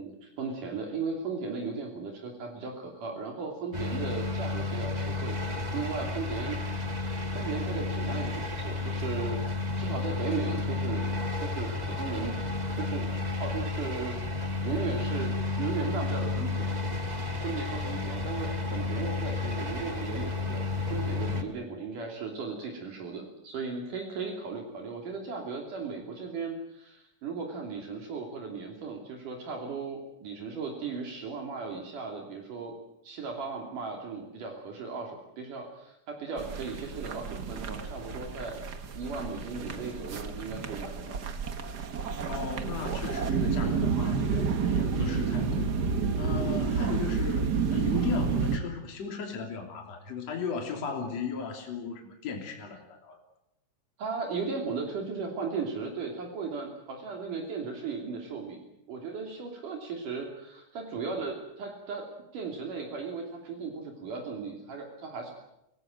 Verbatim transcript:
丰田的，因为丰田的油电混合车它比较可靠，然后丰田的价格比较实惠。另外，丰田丰田车的质量也很不错，就是至少在北美就是就是普通人就是号称是永远是永远卖不掉的丰田，丰田和丰田，但是本田现在这个油电混合也是丰田的油电混应该是做的最成熟的，所以你可以可以考虑考虑。我觉得价格在美国这边。如果看里程数或者年份，就是说差不多里程数低于十万 mile 以下的，比如说七到八万 mile 这种比较合适二手，必须要还比较可以接受的二手车的话，差不多在一万美金以内左右呢，应该可以买得到。哦，那确实这个价格的话，也不是太贵。呃，还有就是油电混合车是不是修车起来比较麻烦？是不是它又要修发动机，又要修什么电池啊？它油电混合车就是要换电池，对，它过一段好像那个电池是有一定的寿命。我觉得修车其实它主要的它的电池那一块，因为它毕竟不是主要动力，还是它还是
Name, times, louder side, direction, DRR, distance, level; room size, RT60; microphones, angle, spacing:
voice 1, 0.0-5.4 5.7-6.6 7.3-9.4 9.8-11.1 11.4-12.4 12.7-14.2 14.6-16.8 17.4-20.6 20.9-32.7 33.0-38.6 39.0-41.2 54.0-58.6 58.9-62.1 62.3-65.3, right 4 dB, 70° right, 1 dB, 4.5 m, -36 dB
sound 1, 3.7-21.4, left 3 dB, 25° right, 1.0 m, -32 dB
sound 2, 36.4-48.6, right 5 dB, 50° right, 1.3 m, -30 dB
voice 2, 42.3-53.2, left 5 dB, 50° left, 2 dB, 4.2 m, -37 dB
26.5 x 19.0 x 7.7 m, 0.82 s
omnidirectional pair, 3.8 m